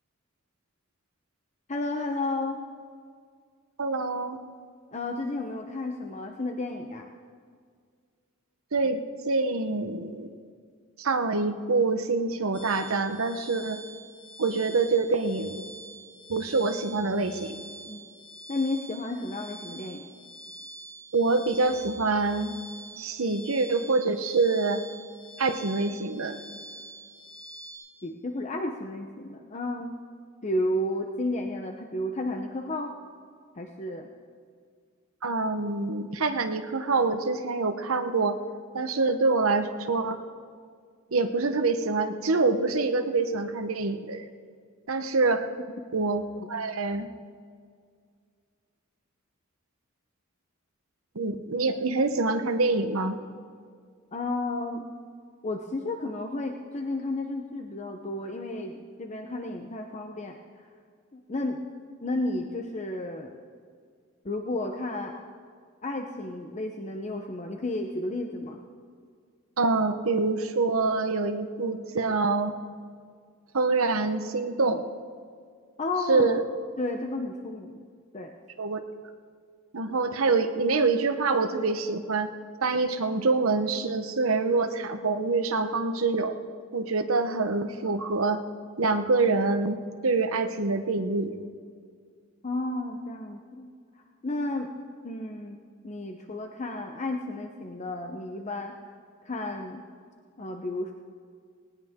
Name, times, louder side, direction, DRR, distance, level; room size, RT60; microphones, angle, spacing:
voice 1, 1.7-2.6 4.9-7.1 17.9-18.0 18.5-20.1 28.0-29.9 30.4-32.9 33.6-34.1 46.4-46.5 54.1-54.9 55.4-60.7 61.1-61.6 62.0-63.3 64.2-65.2 65.8-68.6 75.8-76.4 76.8-77.8 78.1-78.3 92.4-93.7 94.2-94.7 95.0-95.6 95.8-98.7 99.2-99.8 100.4-100.9, left 2 dB, 35° left, 3 dB, 0.8 m, -32 dB
voice 2, 3.8-4.4 8.7-10.3 11.0-13.8 14.4-15.6 16.3-17.6 21.1-22.5 22.9-24.8 25.4-26.4 35.2-38.4 38.7-40.2 41.1-44.2 44.9-45.4 45.9-47.1 51.1-53.2 69.6-72.5 73.5-74.9 76.1-76.4 78.6-78.8 79.7-82.3 82.6-86.3 86.7-88.4 88.8-91.4, right 3 dB, 90° right, 8 dB, 1.0 m, -26 dB
sound 1, 12.5-27.7, right 1 dB, 5° left, 2.2 m, -45 dB
19.0 x 19.0 x 3.7 m, 2.1 s
head